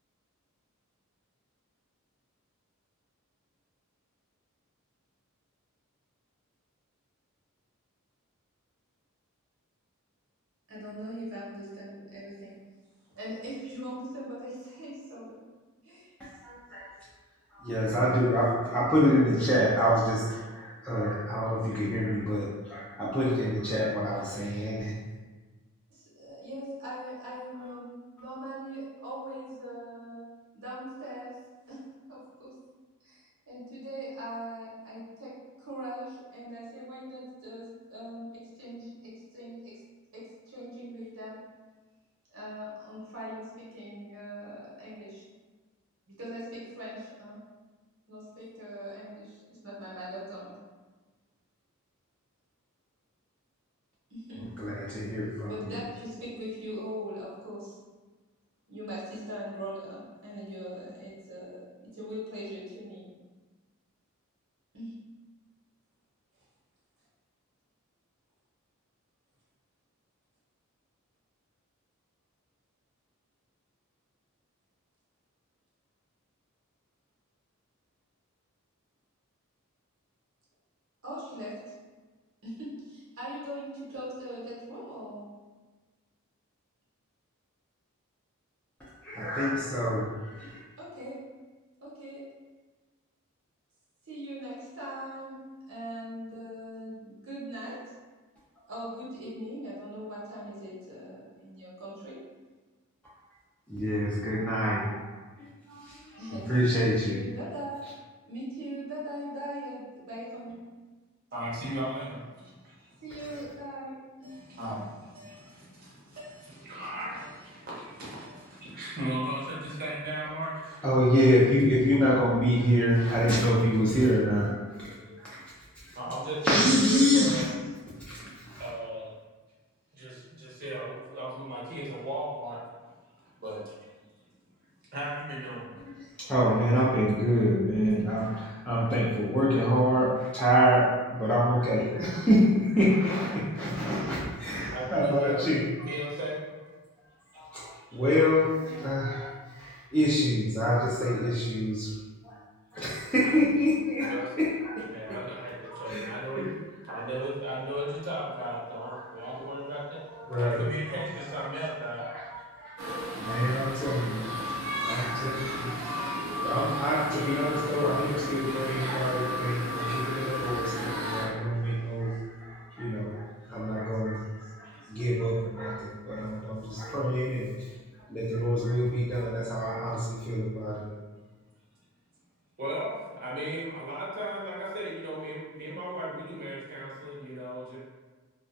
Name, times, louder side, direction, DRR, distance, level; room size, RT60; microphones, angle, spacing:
voice 1, 10.7-12.6 13.1-15.4 15.8-16.1 25.9-27.9 28.2-30.2 30.5-31.4 31.7-31.8 32.1-32.5 33.0-39.7 40.1-41.4 42.3-45.2 46.1-47.4 48.1-50.5 54.1-54.5 55.5-57.8 58.7-61.7 61.9-63.1 64.7-64.9 81.0-81.7 82.4-85.2 90.8-91.2 91.8-92.2 94.0-97.8 98.7-102.1 106.2-107.8 108.2-110.6 113.0-113.9 114.2-114.4, equal, 65° right, -7 dB, 0.9 m, -41 dB
voice 2, 16.2-16.9 17.5-25.0 27.6-27.7 54.6-55.8 89.0-90.6 103.7-105.1 105.4-107.2 113.3-113.4 120.8-125.5 125.8-126.0 126.4-127.4 128.1-128.6 136.2-145.9 147.3-152.0 152.2-152.4 152.7-155.2 155.6-156.1 156.4-156.5 156.9-157.1 158.8-159.0 160.1-160.7 162.0-162.2 162.6-166.1 166.4-177.7 178.1-180.8, equal, 5° left, -9 dB, 0.4 m, -27 dB
voice 3, 111.3-112.9 113.2-113.4 114.2-120.8 125.9-127.6 128.6-129.1 129.9-132.6 133.4-133.7 134.9-135.8 137.7-137.8 143.3-144.1 144.6-145.5 145.9-146.4 147.7-148.0 153.0-153.2 154.1-154.2 154.9-156.4 156.9-163.2 166.1-166.2 174.6-174.8 182.6-187.8, right 1 dB, 40° right, -6 dB, 0.7 m, -37 dB
sound 1, 162.8-171.3, equal, 90° right, 0.6 m, -34 dB
2.3 x 2.2 x 2.6 m, 1.3 s
head